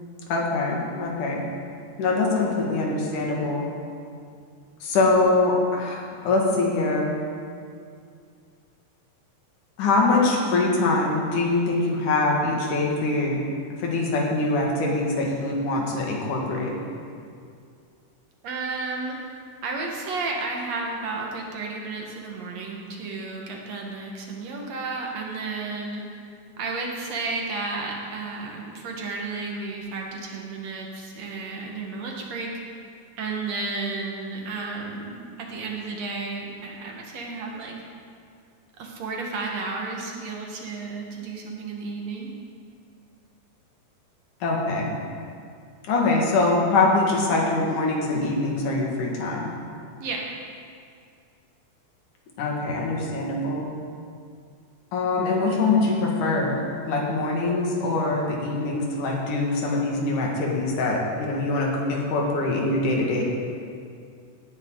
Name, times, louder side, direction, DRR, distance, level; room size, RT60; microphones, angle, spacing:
voice 1, 0.3-1.4 2.0-3.7 4.8-7.1 9.8-13.4 13.8-16.7 44.4-44.9 45.8-49.5 52.4-53.7 54.9-56.6 56.8-63.2, left 3 dB, 75° left, -2 dB, 3.2 m, -23 dB
voice 2, 18.4-19.4 19.6-26.2 26.6-32.8 33.2-37.8 38.8-42.3 50.0-50.3, right 3 dB, 60° right, 0 dB, 2.3 m, -32 dB
17.0 x 9.9 x 3.7 m, 2.3 s
omnidirectional pair, 3.7 m